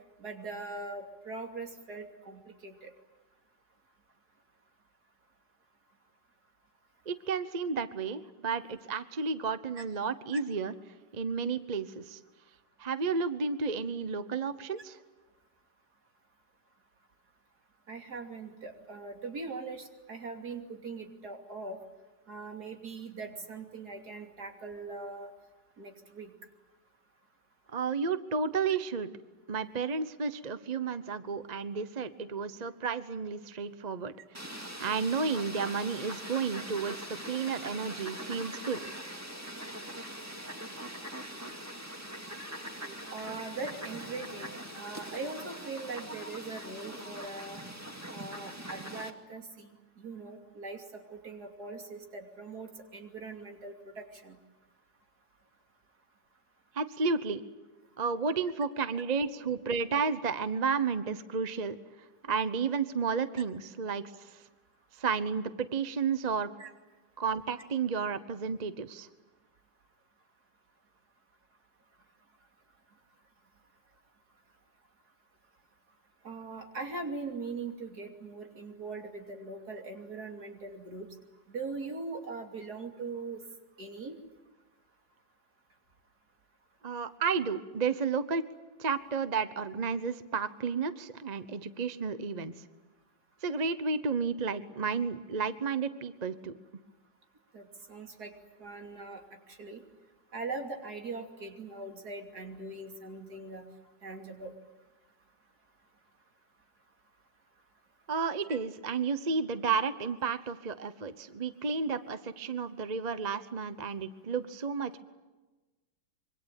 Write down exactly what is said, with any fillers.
but the progress felt complicated. It can seem that way, but it's actually gotten a lot easier in many places. Have you looked into any local options? I haven't, uh, to be honest, I have been putting it uh, off. Uh, maybe that's something I can tackle uh, next week. Uh, you totally should. My parents switched a few months ago and they said it was surprisingly straightforward. And knowing their money is going towards the cleaner energy feels good. Uh, that's encouraging. Uh, I also feel like there is a role for uh, uh, advocacy, you know, life supporting a policies that promotes environmental protection. Absolutely. Uh, voting for candidates who prioritize the environment is crucial, and even smaller things like s- signing the petitions or contacting your representatives. Uh, I have been meaning to get more involved with the local environmental groups. Do you uh, belong to s- any? Uh, I do. There's a local chapter that organizes park cleanups and educational events. It's a great way to meet like mind like-minded people too. That sounds like fun, uh, actually. I love the idea of getting outside and doing something uh, tangible. Uh, it is, and you see the direct impact of your efforts. We cleaned up a section of the river last month and it looked so much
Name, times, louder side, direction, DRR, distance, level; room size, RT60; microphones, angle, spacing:
voice 1, 0.2-2.9 9.8-9.9 17.9-21.8 22.3-25.3 25.8-26.3 43.1-47.6 48.1-54.4 66.6-66.7 76.2-81.1 81.5-83.4 83.8-84.2 97.5-98.3 98.6-99.8 100.3-103.7 104.0-104.5, right 3 dB, 60° right, 3 dB, 3.4 m, -41 dB
voice 2, 7.1-10.7 11.1-12.2 12.8-15.0 27.7-29.1 29.5-34.1 34.8-38.8 56.7-57.4 58.0-61.8 62.2-64.4 65.0-66.5 67.2-69.1 86.8-88.4 88.8-92.5 93.4-96.5 108.1-115.0, right 5 dB, 30° right, 12 dB, 0.8 m, -32 dB
Fowl, 34.3-49.1, equal, 10° right, 2.1 m, -42 dB
26.0 x 24.0 x 9.1 m, 1.2 s
omnidirectional pair, 1.9 m